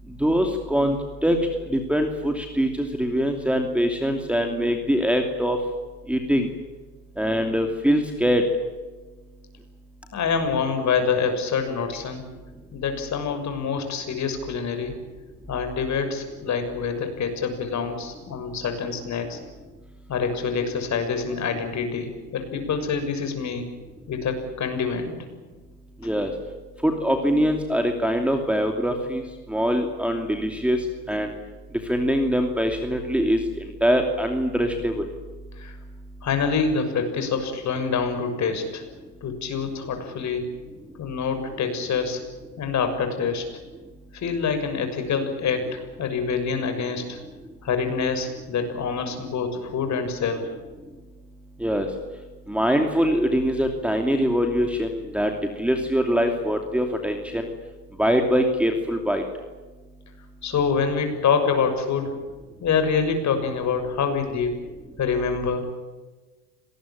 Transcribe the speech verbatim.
Those context-dependent foods teaches resilience and patience and make the act of eating and uh, feel scared. I am warmed by the absurd notion that some of the most serious culinary uh, debates, like whether ketchup belongs on certain snacks, are actually exercises in identity, where people say this is me with a condiment. Yes, food opinions are a kind of biography, small and delicious, and defending them passionately is entire unrestable. Finally, the practice of slowing down to taste, to chew thoughtfully, to note textures and aftertaste, feel like an ethical act, a rebellion against hurriedness that honors both food and self. Yes, mindful eating is a tiny revolution that declares your life worthy of attention, bite by careful bite. So, when we talk about food, we are really talking about how we live, remember,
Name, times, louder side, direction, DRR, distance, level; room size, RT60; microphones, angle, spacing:
voice 1, 0.2-1.4 1.7-5.6 6.1-6.5 7.2-8.4 26.0-26.3 26.8-29.2 29.5-30.8 31.1-31.3 31.9-35.0 51.6-51.9 52.5-55.3 55.6-57.5 58.0-59.2, equal, ahead, 4 dB, 2.8 m, -23 dB
voice 2, 10.1-12.2 12.7-14.9 15.5-19.4 20.1-23.6 24.1-25.3 35.6-35.8 36.2-38.8 39.2-40.4 41.0-42.2 42.6-43.4 44.1-47.2 47.6-50.5 60.4-62.2 62.6-64.5 65.0-65.6, left 5 dB, 35° left, 7 dB, 6.5 m, -26 dB
26.0 x 20.0 x 9.0 m, 1.3 s
hypercardioid pair, 105°, 49 cm